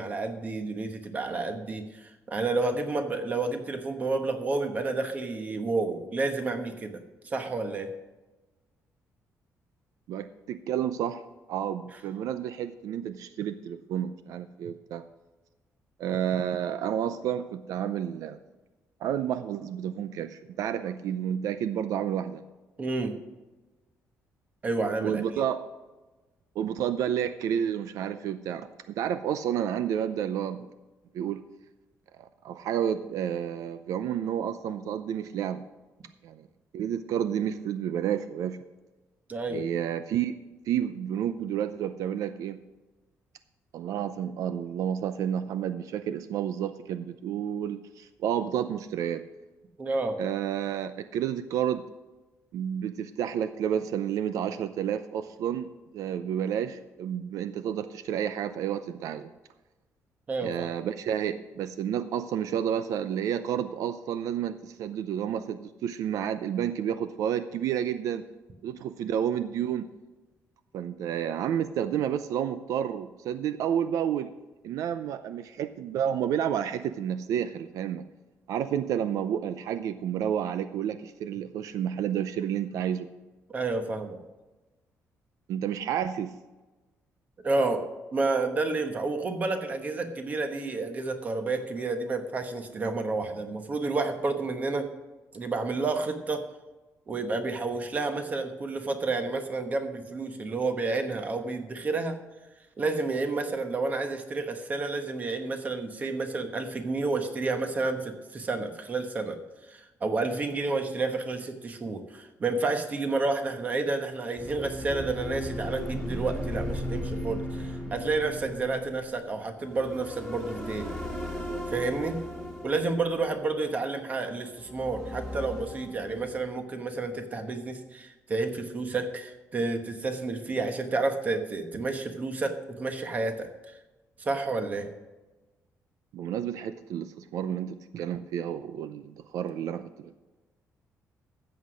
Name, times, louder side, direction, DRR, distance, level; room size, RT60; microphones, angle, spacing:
voice 1, 0.0-7.9 22.8-23.2 24.6-25.2 39.3-39.7 49.8-50.2 60.3-60.7 83.5-84.2 87.4-94.9 95.3-96.5 97.1-102.2 102.8-109.4 109.7-120.9 121.7-122.2 122.6-133.8 134.2-134.9, right 3 dB, 25° right, 7 dB, 1.1 m, -30 dB
voice 2, 10.1-11.2 11.5-15.0 16.0-18.4 19.0-22.4 25.0-25.6 26.6-30.7 31.1-31.4 32.2-35.6 36.2-36.5 36.7-38.6 39.5-40.3 40.7-42.6 43.7-49.2 50.2-51.8 52.5-55.7 55.9-59.3 60.4-68.2 68.6-69.9 70.7-74.3 74.6-78.0 78.5-83.1 85.5-86.3 136.1-140.2, right 9 dB, 75° right, 11 dB, 0.5 m, -30 dB
sound 1, 114.4-123.9 124.6-126.7, equal, 5° right, 3.1 m, -36 dB
13.5 x 8.0 x 5.0 m, 1.1 s
cardioid pair, 170°, 6 cm